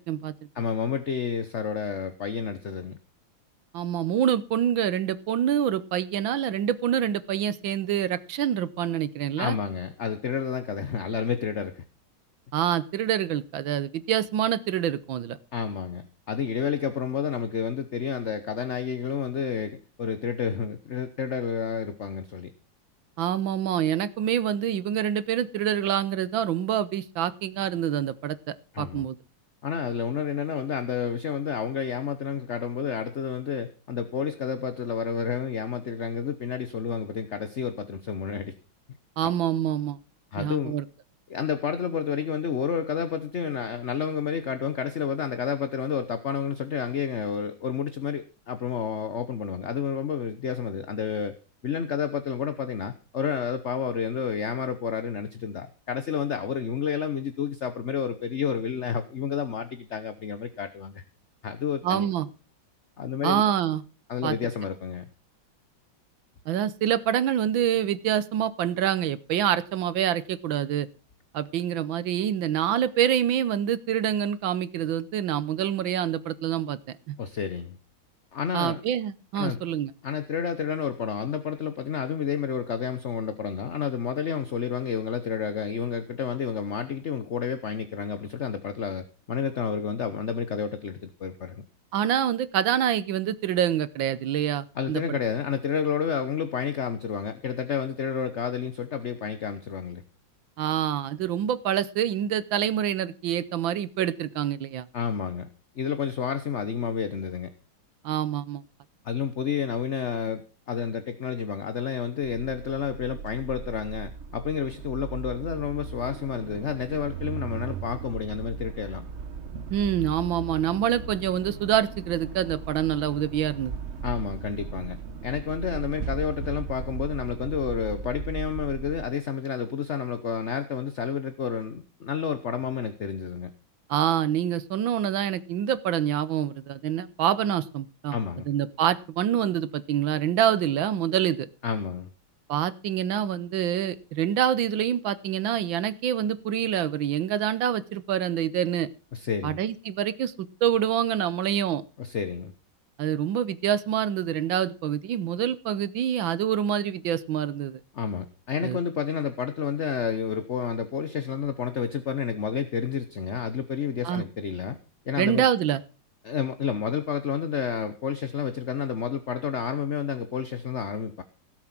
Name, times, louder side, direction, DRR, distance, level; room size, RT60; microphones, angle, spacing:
voice 1, 0.5-3.0 9.4-11.8 15.5-22.5 28.7-29.0 29.6-38.5 39.2-39.3 40.3-40.8 41.3-51.4 51.6-61.0 61.4-62.1 63.0-63.5 64.1-65.1 77.2-77.8 78.3-78.8 79.4-79.6 80.0-91.6 94.8-100.0 104.9-105.5 105.8-107.5 109.0-119.0 124.0-133.5 138.1-138.5 141.6-142.1 149.1-149.6 152.0-152.5 157.9-164.8 165.1-165.5 166.2-171.2, left 7 dB, 50° left, 11 dB, 0.9 m, -30 dB
voice 2, 3.7-9.6 12.5-15.4 23.2-29.2 39.2-40.0 40.4-40.8 61.8-62.3 63.2-63.8 64.2-64.4 66.5-70.9 71.3-76.8 77.1-77.2 78.5-79.9 91.9-95.2 100.6-104.9 108.0-108.6 119.7-123.7 133.9-138.2 138.5-141.5 142.5-148.9 149.4-151.8 153.0-157.8 158.6-158.8 164.0-164.2 165.2-165.8, right 10 dB, 70° right, 16 dB, 1.5 m, -26 dB
sound 1, 112.2-129.1, right 5 dB, 45° right, 0.9 m, -37 dB
17.0 x 7.4 x 5.9 m, 0.35 s
omnidirectional pair, 2.3 m